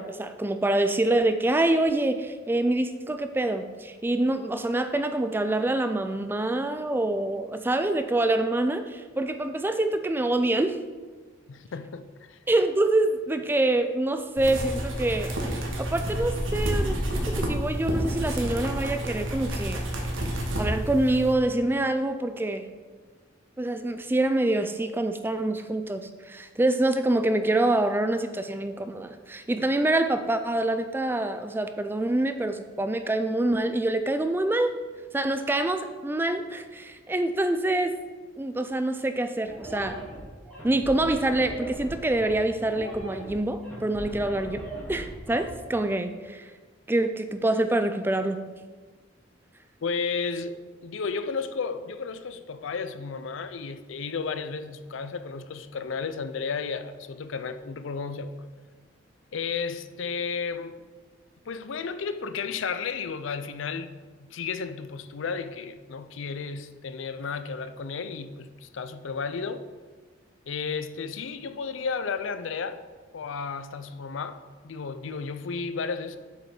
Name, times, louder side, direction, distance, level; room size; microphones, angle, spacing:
voice 1, 0.0-10.8 12.5-15.4 15.8-19.8 20.3-22.7 23.6-34.7 35.1-37.9 38.4-40.0 40.6-44.6 44.9-46.5 46.9-48.4, right 2 dB, 10° right, 0.3 m, -26 dB
voice 2, 11.5-12.4 49.8-58.3 59.3-60.8 61.5-69.6 70.5-72.8 73.1-76.2, left 5 dB, 75° left, 0.5 m, -33 dB
sound 1, 14.4-21.3, equal, 80° right, 1.4 m, -29 dB
sound 2, 39.5-45.5, right 1 dB, 5° left, 2.0 m, -39 dB
7.9 x 5.1 x 4.8 m
head